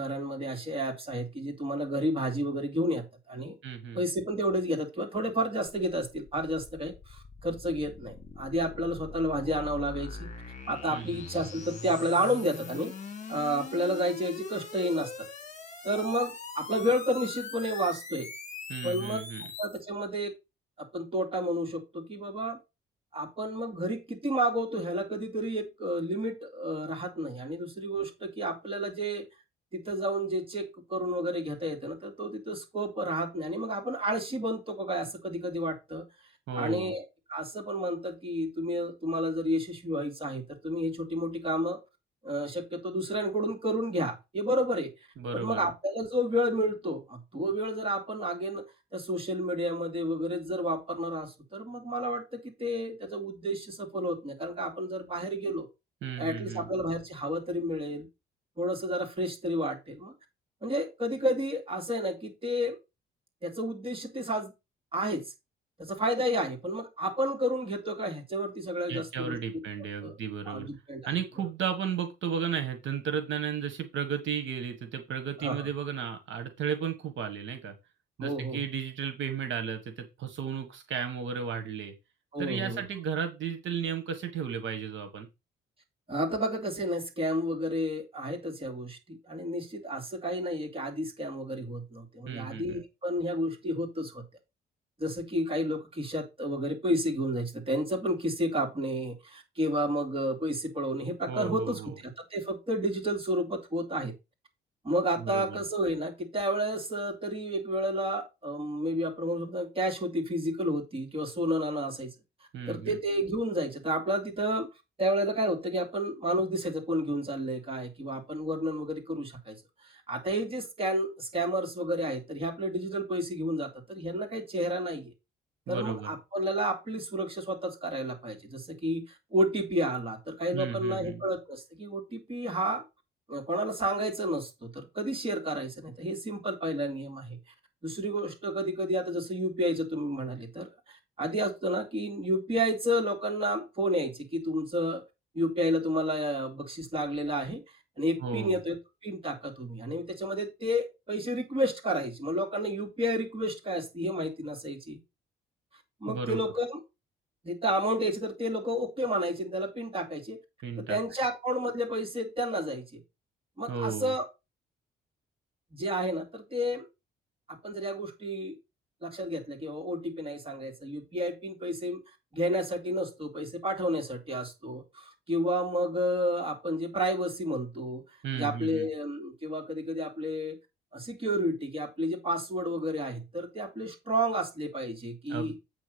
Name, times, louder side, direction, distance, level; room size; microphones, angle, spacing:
voice 1, 0.0-3.6 3.9-10.3 10.7-12.9 13.3-15.3 15.8-18.3 18.8-19.2 19.6-20.3 20.9-22.6 23.1-29.2 29.7-36.0 36.5-37.0 37.3-41.8 42.2-44.9 45.3-48.7 48.9-55.7 56.2-58.1 58.6-60.1 60.6-62.8 63.4-64.5 64.9-65.3 65.8-69.4 70.0-70.1 70.5-71.0 75.4-75.7 78.2-78.6 82.3-82.8 86.1-94.2 95.0-104.1 104.8-112.1 112.7-114.7 115.0-119.6 119.8-125.1 125.7-132.8 133.3-137.4 137.8-145.0 145.3-147.6 148.0-148.7 149.0-155.0 156.0-156.8 157.4-160.4 160.8-163.0 163.6-164.3 165.7-166.8 167.5-168.6 169.0-172.0 172.3-178.0 178.4-180.6 180.9-185.5, equal, 30° right, 2.9 m, -31 dB
voice 2, 3.6-4.0 10.9-11.2 18.7-19.5 36.5-36.9 45.2-45.7 56.0-56.6 68.9-70.7 71.0-77.7 78.2-81.9 82.4-85.3 92.3-92.8 101.3-102.0 105.2-105.6 112.5-113.0 125.7-126.1 130.5-131.2 148.2-148.6 156.1-156.4 160.6-161.0 163.7-164.1 178.2-178.9 185.3-185.6, right 7 dB, 75° right, 1.4 m, -34 dB
sound 1, 5.7-19.8, left 5 dB, 35° left, 2.1 m, -42 dB
8.6 x 3.4 x 6.7 m
cardioid pair, 90°, 20 cm